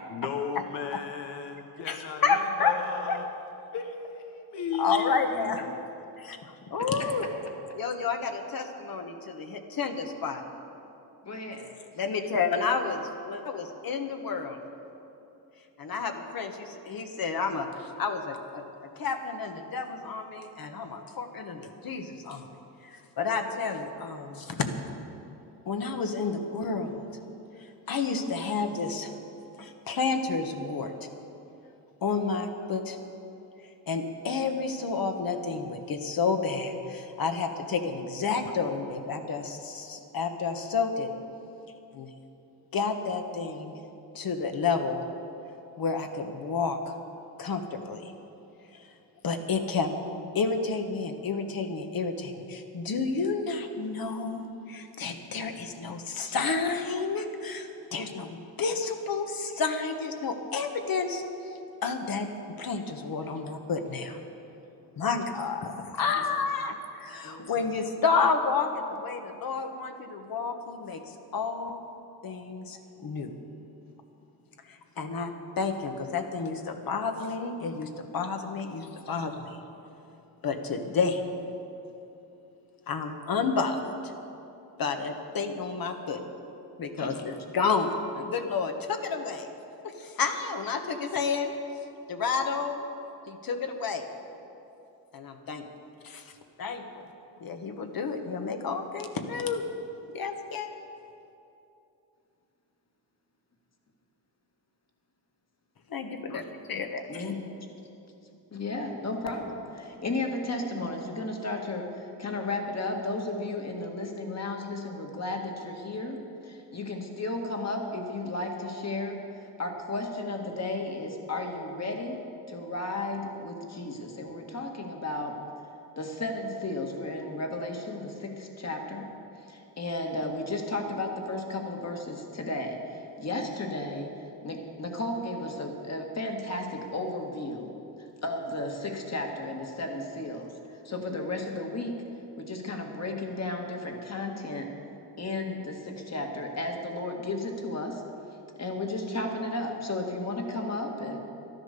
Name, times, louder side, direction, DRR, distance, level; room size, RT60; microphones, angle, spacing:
voice 1, 0.1-3.3 3.7-5.8, left 7 dB, 75° left, 5 dB, 1.1 m, -35 dB
voice 2, 2.2-2.8 3.0-3.2 4.7-5.7 6.3-6.4 6.7-7.3 7.7-10.4 11.6-11.7 12.0-14.6 15.8-22.5 22.8-24.7 25.6-27.0 27.9-29.2 29.6-30.9 32.0-33.0 33.9-41.1 41.9-42.1 42.7-43.7 44.1-45.0 45.8-46.9 47.4-48.1 48.7-48.9 49.2-49.9 50.3-61.5 61.8-62.3 62.6-64.2 65.0-71.0 71.3-71.8 72.2-73.3 74.7-79.6 80.4-81.2 82.9-84.0 84.8-86.2 86.8-89.5 89.8-91.5 92.1-92.8 93.3-94.1 95.1-95.6 96.0-96.3 96.6-97.1 97.4-99.6 100.1-100.7 105.9-107.2, left 5 dB, 55° left, 6 dB, 1.4 m, -30 dB
voice 3, 11.2-11.7 66.0-66.2 67.2-67.5 87.0-87.3 107.1-107.4 108.5-119.2 119.6-122.2 122.5-125.4 126.0-129.0 129.5-134.1 134.4-137.7 138.0-140.5 140.8-141.9 142.4-144.7 145.2-148.0 148.6-151.2, left 2 dB, 40° left, 3 dB, 1.9 m, -34 dB
13.0 x 10.5 x 6.8 m, 2.9 s
cardioid pair, 85°, 42 cm